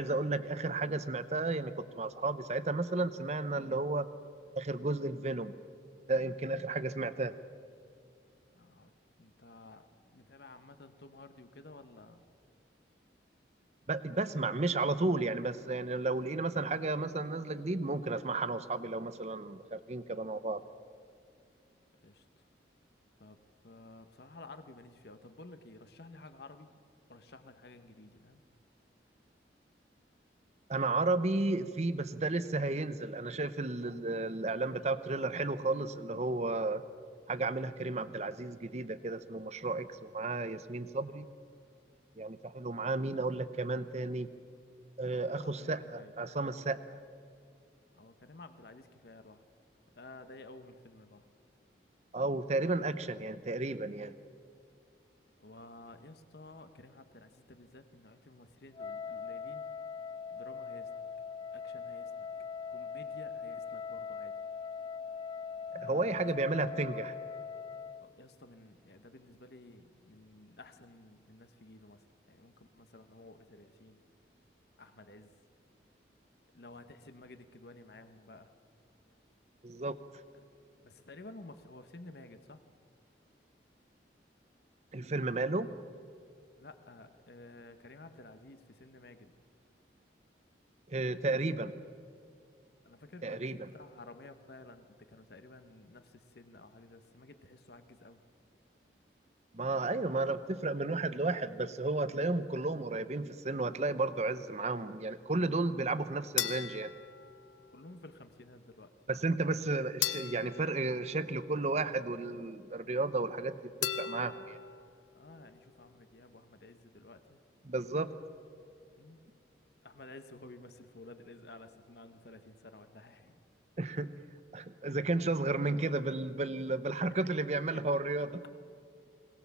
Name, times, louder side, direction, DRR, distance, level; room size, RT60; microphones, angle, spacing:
voice 1, 0.0-4.1 4.6-5.5 6.1-7.3 13.9-20.6 30.7-36.8 37.3-41.3 42.2-44.3 45.0-46.8 52.1-54.1 65.7-67.1 79.6-80.0 84.9-85.7 90.9-91.7 93.2-93.7 99.5-106.9 109.1-114.6 117.6-118.1 123.8-124.1 124.5-128.4, right 2 dB, 35° right, 13 dB, 0.7 m, -33 dB
voice 2, 8.5-8.9 9.2-9.9 10.1-12.2 22.0-22.2 23.2-26.7 27.1-28.4 45.1-45.7 46.0-46.1 47.9-49.4 50.0-51.3 55.4-59.7 60.3-60.9 61.5-62.3 62.7-64.4 65.8-66.7 68.0-74.0 74.8-75.4 76.5-78.5 80.8-82.6 86.6-89.3 92.8-98.2 107.7-108.9 115.1-117.4 119.0-119.2 119.8-123.4, left 2 dB, 60° left, 9 dB, 1.0 m, -53 dB
Wind instrument woodwind instrument, 58.7-68.1, left 6 dB, 25° left, 0.4 m, -41 dB
sound 1, 106.4-107.9 110.0-111.9 113.8-114.9, left 11 dB, 85° left, 0.8 m, -38 dB
21.5 x 18.5 x 7.1 m, 2.4 s
head